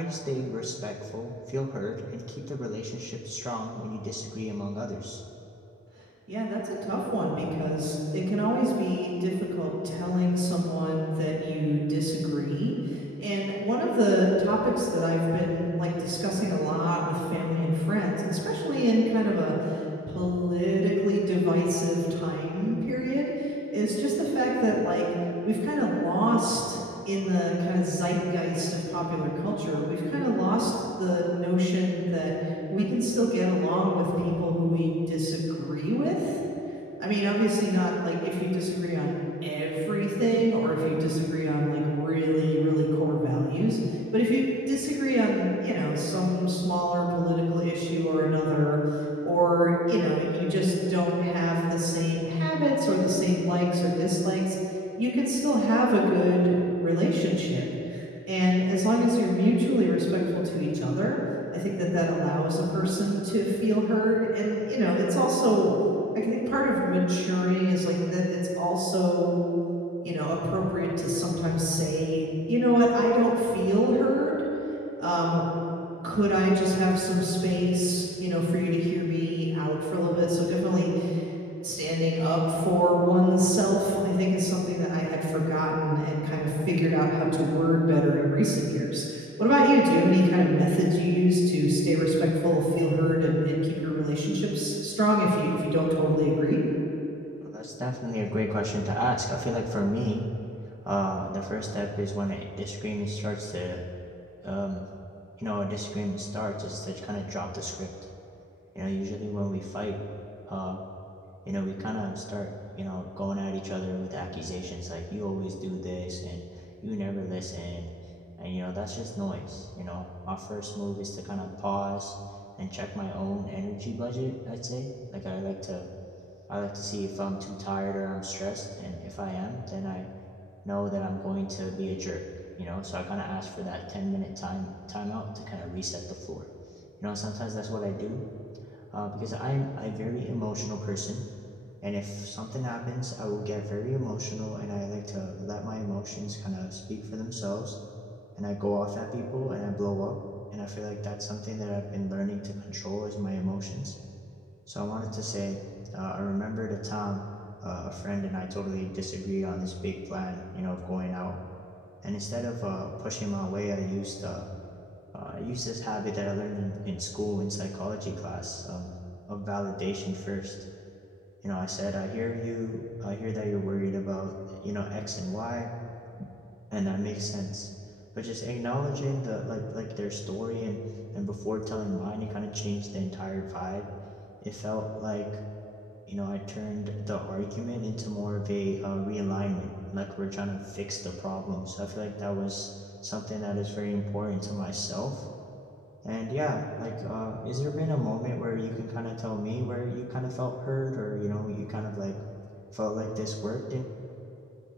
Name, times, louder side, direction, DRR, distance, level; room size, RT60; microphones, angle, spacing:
voice 1, 0.0-5.2 97.4-100.3 100.8-103.8 104.4-104.8 105.4-107.9 108.7-110.0 110.5-110.8 111.5-112.5 112.8-117.9 118.4-122.1 122.6-125.9 126.5-130.0 130.6-132.2 132.6-136.5 137.0-138.2 138.9-141.2 141.8-147.8 148.4-150.2 150.5-154.0 154.7-155.6 155.9-157.2 157.6-161.4 162.0-164.5 165.1-168.9 169.3-170.5 171.4-174.3 174.6-175.7 176.7-177.7 178.2-180.8 181.1-183.9 184.4-185.3 186.1-192.7 193.0-195.3 196.0-202.2 202.7-203.8, equal, 15° right, -3 dB, 1.0 m, -33 dB
voice 2, 6.3-19.5 20.1-23.3 23.7-25.0 25.4-26.8 27.1-30.7 31.0-32.3 32.7-36.4 37.0-43.8 44.1-48.8 49.2-54.6 55.0-57.6 57.9-60.2 60.4-61.2 61.5-65.7 66.1-69.3 70.0-74.4 75.0-75.5 76.0-81.2 81.6-96.6, equal, 70° right, -4 dB, 2.6 m, -25 dB
21.0 x 12.5 x 2.6 m, 3.0 s
head